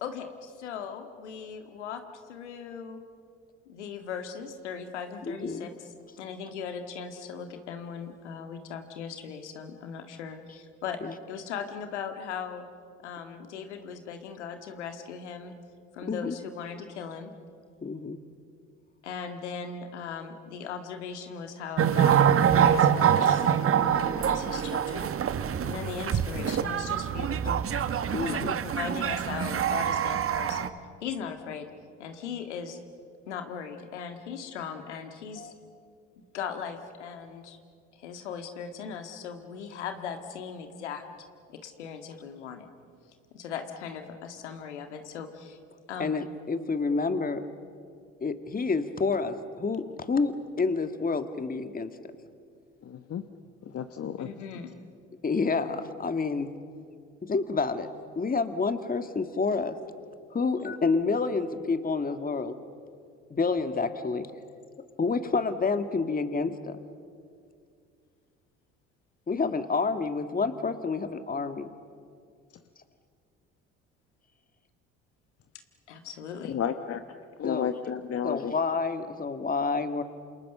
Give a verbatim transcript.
Okay, so we walked through the verses, thirty-five and thirty-six, and I think you had a chance to look at them when uh, we talked yesterday, so I'm, I'm not sure. But it was talking about how um, David was begging God to rescue him from those who wanted to kill him. Mm-hmm. And then um, the observation was how that's his children. And then the inspiration was just reminding us how God is there for us. He's not afraid, and he is not worried, and he's strong, and he's got life, and his Holy Spirit's in us, so we have that same exact experience if we want it. And so that's kind of a summary of it. So, um, and if, if we remember, it, he is for us. Who who in this world can be against us? Mm-hmm. Absolutely. Mm-hmm. Yeah, I mean, think about it. We have one person for us. Who, and millions of people in this world, billions actually, which one of them can be against us? We have an army. With one person, we have an army. Absolutely. I like that. I like that analogy. So why, so why we're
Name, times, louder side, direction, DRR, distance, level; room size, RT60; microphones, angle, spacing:
voice 1, 0.0-2.0 2.3-3.0 3.7-5.9 6.2-11.0 11.3-12.6 13.0-15.5 15.9-17.3 19.0-22.3 22.6-23.5 23.8-25.1 25.6-27.6 28.2-30.7 31.0-31.7 32.0-32.8 33.2-35.5 36.3-37.6 38.0-41.0 41.5-42.7 43.3-45.6 45.9-46.1 54.2-54.7 75.9-76.5, left 7 dB, 85° left, 6 dB, 1.9 m, -38 dB
voice 2, 5.2-5.7 11.0-11.1 16.1-16.3 17.8-18.2 28.1-28.6 35.4-35.5 46.0-47.4 48.2-52.0 55.2-56.5 57.2-59.8 60.3-62.6 63.3-64.3 65.0-66.8 69.3-71.7 77.4-77.7 78.2-80.0, left 4 dB, 25° left, 9 dB, 2.0 m, -29 dB
sound 1, 21.8-30.7, right 8 dB, 40° right, 1.4 m, -25 dB
voice 3, 52.8-53.2 53.7-54.3 76.5-77.0 77.4-78.5, left 8 dB, 45° left, 8 dB, 1.3 m, -32 dB
28.5 x 27.5 x 6.8 m, 2.3 s
hypercardioid pair, 60°, 34 cm